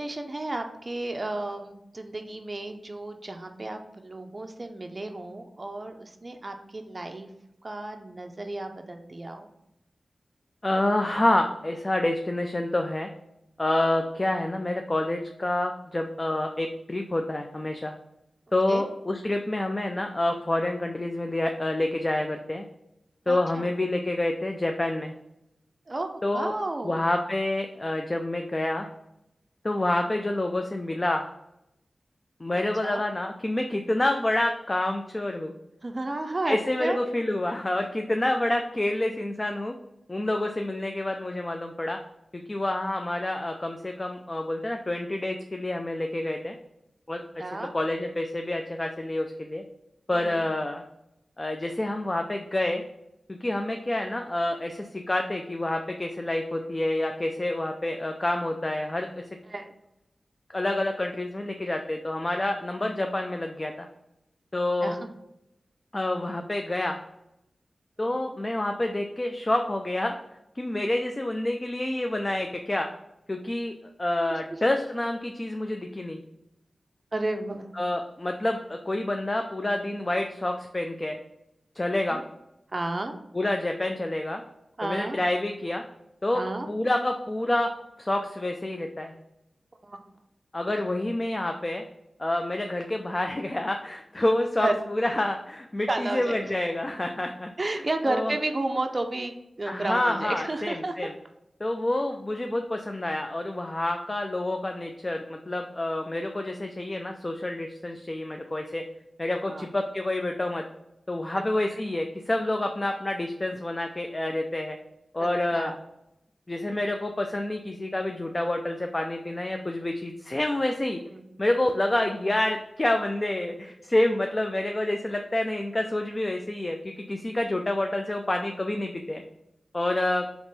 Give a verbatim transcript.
Situation है आपके अ, जिंदगी में जो जहाँ पे आप लोगों से मिले हों और उसने आपके लाइफ का नजरिया बदल दिया हो। अ, हाँ, ऐसा डेस्टिनेशन तो है। अ, क्या है ना मेरे कॉलेज का जब अ, एक ट्रिप होता है हमेशा, ओके। तो उस ट्रिप में हमें ना अ, फॉरेन कंट्रीज़ में लिया अ, लेके जाया करते हैं। तो अच्छा। हमें भी लेके गए थे जापान में। ओह तो वाओ। वहाँ पे अ, जब मैं गया, तो वहाँ पे जो लोगों से मिला, मेरे को अच्छा। लगा ना कि मैं कितना बड़ा कामचोर हूँ। ऐसे मेरे अच्छा। को फ़ील हुआ और कितना बड़ा केयरलेस इंसान हूँ, उन लोगों से मिलने के बाद मुझे मालूम पड़ा। क्योंकि वहाँ हमारा अ, कम से कम अ, बोलते हैं ना ट्वेंटी डेज़ के लिए हमें लेके गए थे और ऐसे तो अच्छा। कॉलेज ने पैसे भी अच्छे खासे लिए उसके लिए। पर हम्म। अ अ, जैसे हम वहाँ पे गए, क्योंकि हमें क्या है ना अ, ऐसे सिखाते कि वहाँ पे कैसे लाइफ़ होती है या कैसे वहाँ पे अ, काम होता है। हर ऐसे right। अलग-अलग कंट्रीज़ में लेके जाते हैं, तो हमारा नंबर जापान में लग गया था। तो अ, वहाँ पे गया, तो मैं वहाँ पे देख के शॉक हो गया कि मेरे जैसे बंदे के लिए ही ये बना है क्या क्या? क्योंकि अ, डस्ट नाम की चीज़ मुझे दिखी नहीं। अरे वाह। अ, मतलब अ, कोई बंदा पूरा दिन व्हाइट सॉक्स पहन के चलेगा, हम्म, हाँ। पूरा जापान चलेगा और मैंने हाँ। ट्राई भी किया, तो हाँ। पूरा का पूरा सॉक्स वैसे ही रहता है। अगर वही मैं यहाँ पे अ, मेरे घर के बाहर गया तो वो सॉक्स पूरा मिट्टी काला हो से भर जाएगा। जाएगा। या घर पे तो भी घूमो तो भी ब्राउन हो हाँ, हाँ, सेम, जाएगा। सेम। तो वो मुझे बहुत पसंद आया और वहाँ का लोगों का नेचर मतलब अ, मेरे को जैसे चाहिए ना सोशल डिस्टेंस चाहिए मेरे को ऐसे मेरे को हाँ। चिपक के कोई बैठो मत। तो वहाँ पे वैसे ही है कि सब लोग अपना-अपना डिस्टेंस बना के अ, रहते हैं और अच्छा। अ, जैसे मेरे को पसंद नहीं किसी का भी झूठा बॉटल से पानी पीना या कुछ भी चीज़, सेम वैसे ही हम्म। मेरे को लगा यार क्या बंदे हैं। सेम मतलब मेरे को जैसे लगता है ना इनका सोच भी वैसे ही है क्योंकि किसी का झूठा बॉटल से वो पानी कभी नहीं पीते हैं और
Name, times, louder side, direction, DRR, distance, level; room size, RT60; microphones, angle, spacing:
voice 1, 0.0-7.3 7.6-9.5 18.7-18.9 23.3-23.7 25.9-27.0 32.8-33.0 35.8-37.0 47.4-47.7 50.1-50.5 59.5-59.7 64.8-65.0 68.3-68.4 74.3-74.4 77.1-77.7 82.1-82.2 82.7-83.2 84.8-85.2 86.3-86.7 89.8-90.0 94.6-94.7 95.9-96.5 97.6-99.3 99.6-101.0 109.5-109.6 115.2-115.7 121.1-121.2, right 2 dB, 35° right, 5 dB, 0.4 m, -32 dB
voice 2, 10.6-13.1 13.6-17.9 18.5-22.6 23.3-25.1 26.2-26.5 26.8-28.9 29.6-31.3 32.4-35.5 36.5-39.7 40.1-42.0 42.3-46.5 47.1-47.4 47.7-49.6 50.1-50.8 51.4-52.8 53.4-59.1 60.5-63.9 64.5-64.9 65.9-67.0 68.0-70.2 70.6-72.9 73.3-73.7 74.0-76.2 77.8-81.2 81.7-82.2 83.3-84.4 84.8-85.8 86.2-86.4 86.7-87.7 88.0-89.1 90.5-91.8 92.2-97.5 98.1-98.3 99.7-101.1 101.6-108.8 109.2-110.6 111.1-114.8 115.1-115.7 116.5-121.0 121.4-129.2 129.7-130.3, left 1 dB, 30° left, 4 dB, 0.3 m, -28 dB
3.6 x 2.9 x 4.0 m, 0.84 s
wide cardioid pair, 80°, 0 cm